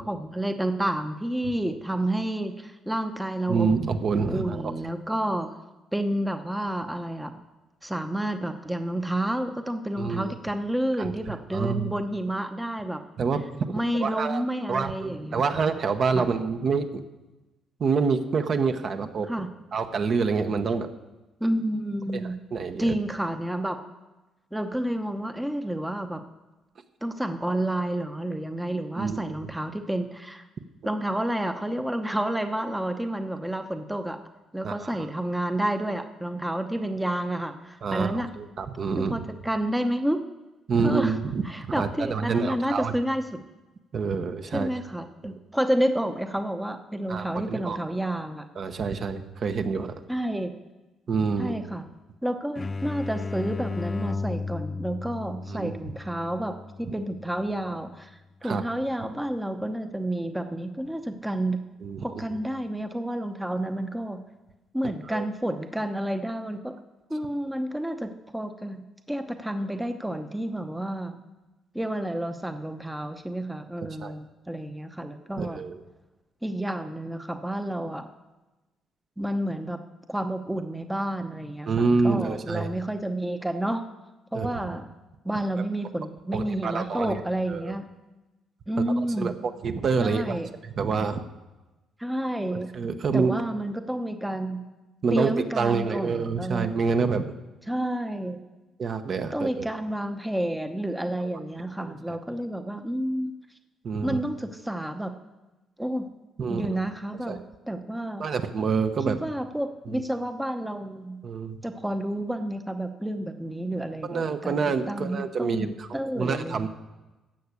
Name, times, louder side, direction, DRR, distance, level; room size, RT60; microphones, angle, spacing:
voice 1, 0.1-3.7 4.2-5.5 5.9-7.3 7.8-13.0 13.7-15.6 16.1-16.3 19.3-19.5 21.4-22.4 22.8-23.8 24.5-26.2 27.0-30.5 30.8-34.2 34.5-38.3 39.1-40.2 40.8-41.2 41.4-43.4 44.5-48.5 50.1-50.5 51.4-51.9 52.2-61.6 62.0-64.2 64.7-66.7 67.1-71.2 71.7-75.6 76.4-78.1 79.2-79.8 80.1-83.8 84.3-84.9 85.2-87.9 88.7-89.3 90.0-90.5 92.0-92.7 93.1-94.6 95.1-96.8 97.7-98.4 99.3-103.3 104.0-105.1 105.8-106.1 106.5-107.4 107.7-108.2 109.1-111.2 111.6-116.7, right 1 dB, 5° right, 7 dB, 0.8 m, -30 dB
voice 2, 3.5-4.6 10.0-10.3 11.0-11.1 11.5-11.9 13.2-13.7 14.0-14.4 14.7-17.0 17.8-19.3 19.7-20.9 22.1-22.9 29.0-29.4 34.6-35.0 37.8-39.2 40.7-41.4 41.7-42.9 43.9-44.7 45.2-45.3 47.1-47.8 48.6-49.9 51.1-51.5 55.5-55.8 58.4-58.6 61.8-62.0 65.1-65.3 74.0-74.1 75.4-75.8 81.7-82.7 84.3-84.6 86.3-87.2 87.5-87.7 89.2-90.4 90.8-91.2 92.5-93.3 95.0-97.4 98.8-99.7 101.2-101.4 101.8-102.2 103.8-104.2 106.4-106.8 107.3-107.4 108.2-109.2 109.9-110.0 111.2-111.6 114.1-116.7, right 5 dB, 45° right, 7 dB, 0.9 m, -27 dB
sound 1, 52.6-58.1, left 4 dB, 25° left, 0.3 m, -34 dB
15.0 x 6.0 x 8.2 m, 1.1 s
cardioid pair, 115°, 0 cm